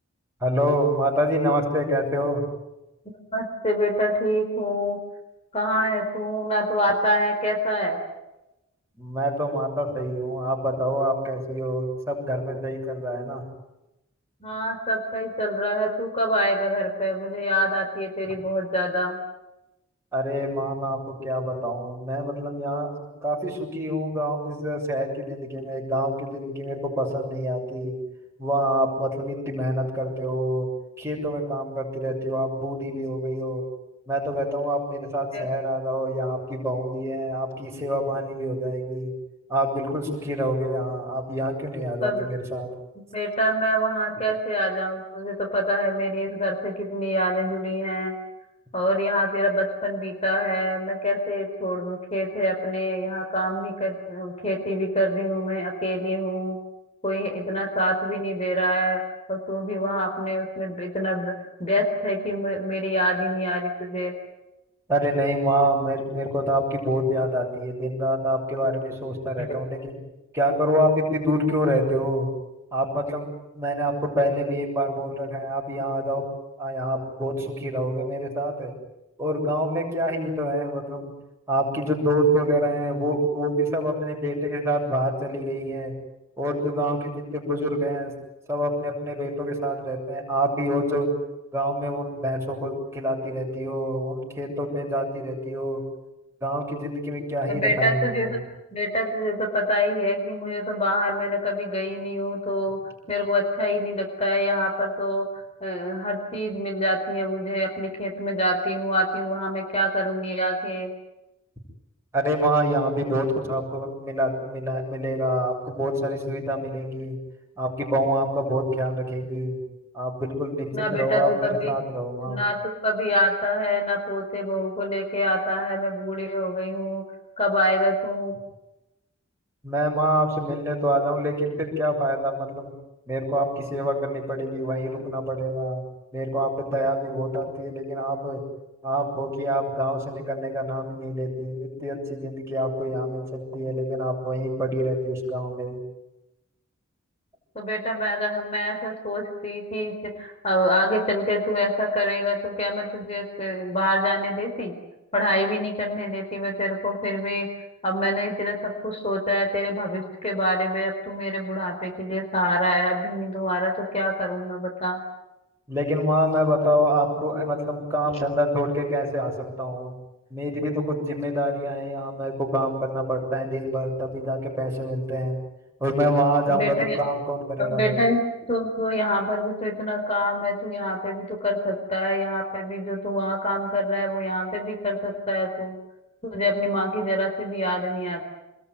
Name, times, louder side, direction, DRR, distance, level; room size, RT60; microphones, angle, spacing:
voice 1, 0.4-2.4 9.0-13.4 20.1-22.9 23.2-28.0 28.4-30.7 31.0-33.7 34.1-39.1 39.5-42.7 64.9-70.0 70.3-72.3 72.7-73.3 73.5-76.2 76.6-78.7 79.2-81.1 81.5-85.9 86.4-88.1 88.5-91.1 91.5-95.8 96.4-98.3 112.1-117.2 117.6-119.6 119.9-122.4 129.6-132.7 133.1-135.8 136.1-138.4 138.8-145.8 165.7-169.9 170.3-175.4 175.8-178.0, equal, 15° right, -2 dB, 7.5 m, -26 dB
voice 2, 3.3-5.0 5.5-8.0 14.4-19.2 35.3-35.4 42.0-42.3 43.0-48.1 48.7-56.6 57.0-59.0 59.3-61.3 61.6-64.1 69.4-69.6 97.5-98.4 98.7-102.8 103.1-105.3 105.6-110.9 120.7-121.7 122.3-127.0 127.4-128.3 147.5-154.7 155.1-157.5 157.8-165.0 176.5-177.0 177.6-178.2 178.5-185.7 186.2-188.2, equal, 30° left, 3 dB, 4.3 m, -26 dB
28.0 x 21.5 x 9.6 m, 0.95 s
head